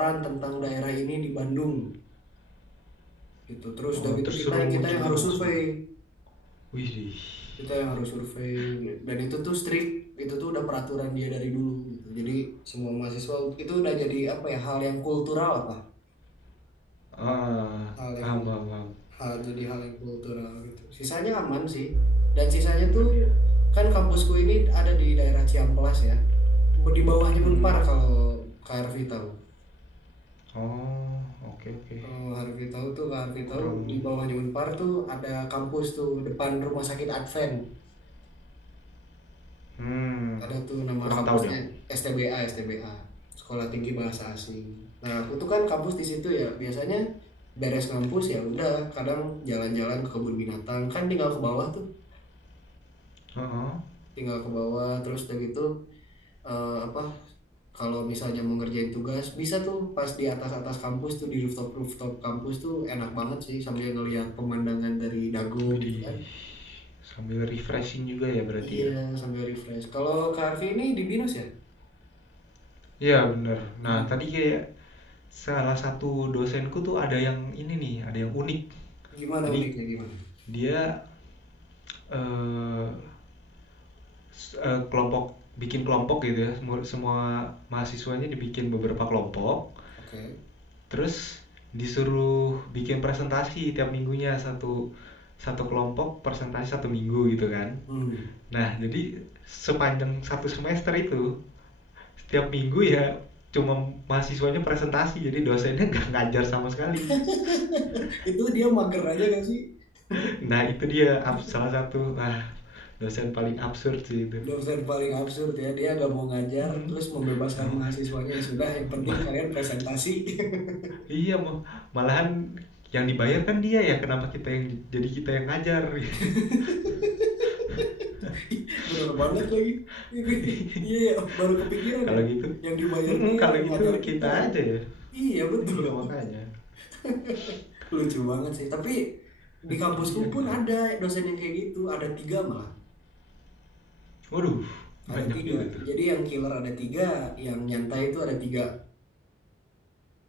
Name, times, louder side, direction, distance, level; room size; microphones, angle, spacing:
voice 1, 0.0-2.0 3.5-5.9 7.6-15.8 18.0-18.4 19.1-22.1 22.3-23.4 23.7-26.2 26.7-29.4 32.0-37.7 40.4-41.6 41.9-43.0 43.5-47.2 47.6-51.9 54.2-56.0 56.4-57.3 57.7-66.2 68.6-71.5 73.8-74.2 79.1-80.3 90.1-90.4 92.7-92.8 97.9-98.3 107.0-109.7 110.1-110.5 111.3-111.4 114.4-121.0 126.1-132.2 132.6-134.4 135.1-135.9 136.8-139.2 139.6-142.7 145.1-148.9, equal, 30° left, 1.8 m, -29 dB
voice 2, 3.9-5.5 6.7-7.7 8.5-8.7 17.2-17.9 18.2-18.9 22.8-23.2 27.4-27.8 30.5-32.1 33.6-34.0 39.8-40.5 41.1-41.6 53.3-53.8 65.7-68.9 73.0-74.6 75.4-78.6 79.5-79.6 80.5-81.0 82.1-83.1 84.3-85.2 85.6-90.1 90.9-91.4 91.7-95.1 95.4-97.8 98.1-101.4 102.0-103.2 103.5-107.1 107.5-107.6 108.0-108.1 109.2-109.3 110.1-114.4 116.6-118.5 119.0-119.3 119.5-119.8 121.1-122.6 122.9-126.3 126.6-126.7 127.4-127.8 128.2-128.3 128.8-129.5 129.9-130.7 131.3-132.6 132.8-134.9 135.6-136.5 137.4-137.9 139.7-140.6 144.3-145.9, left 2 dB, 65° left, 1.7 m, -28 dB
sound 1, 21.9-28.3, right 2 dB, 45° right, 0.4 m, -20 dB
9.4 x 6.4 x 2.3 m
head